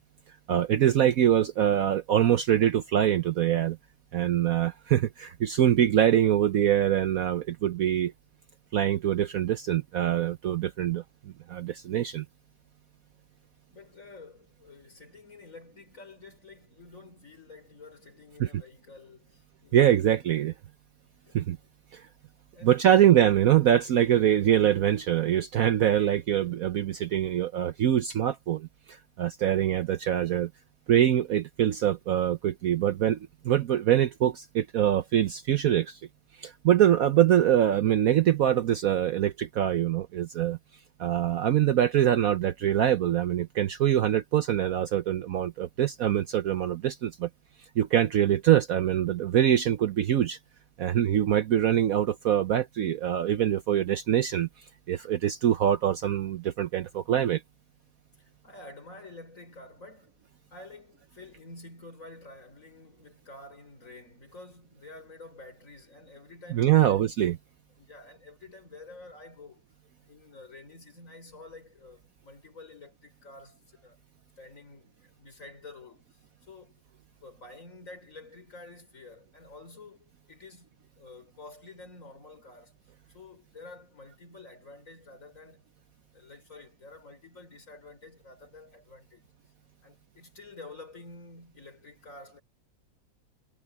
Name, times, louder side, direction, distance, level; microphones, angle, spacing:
voice 1, 0.5-3.8 4.1-8.1 8.7-11.0 11.5-12.2 18.4-18.5 19.7-20.5 21.3-21.6 21.9-22.0 22.6-30.5 30.9-33.2 33.4-36.0 36.4-40.6 41.0-47.3 47.8-50.4 50.8-54.5 54.9-57.4 66.5-67.4, right 11 dB, 65° right, 1.0 m, -24 dB
voice 2, 13.7-20.3 21.2-21.6 22.5-23.2 58.2-60.2 60.5-67.1 67.8-69.6 70.0-74.0 74.4-76.7 77.2-82.8 83.1-85.6 86.0-89.3 89.8-92.4, left 3 dB, 45° left, 4.8 m, -49 dB
omnidirectional pair, 1.9 m